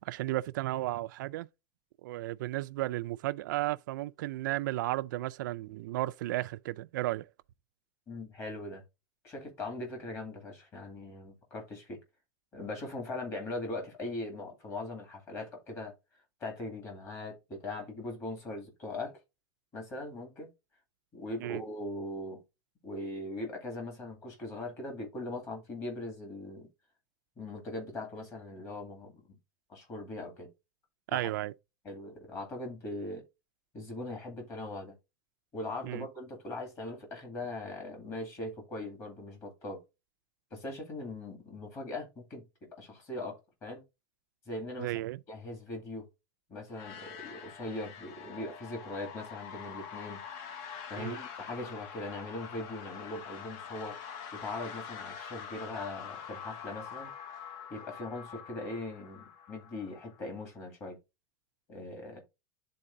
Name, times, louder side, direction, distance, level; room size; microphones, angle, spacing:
voice 1, 0.0-1.5 2.0-7.3 21.4-21.6 31.1-31.5 35.8-36.1 44.8-45.2 51.0-51.2, right 16 dB, 85° right, 0.4 m, -34 dB
voice 2, 8.1-8.8 9.2-12.0 12.5-15.9 16.4-19.2 19.7-20.5 21.1-22.4 22.8-26.7 27.4-29.2 29.7-30.5 31.1-31.3 31.8-33.2 33.7-35.0 35.5-39.8 40.5-42.5 42.7-43.8 44.5-45.0 45.3-46.1 46.5-50.2 50.9-54.0 54.3-57.1 57.7-61.0 61.7-62.2, left 2 dB, 25° left, 2.2 m, -40 dB
sound 1, 46.7-60.4, left 7 dB, 45° left, 0.7 m, -45 dB
11.0 x 3.9 x 2.6 m
supercardioid pair, 170°, 10 cm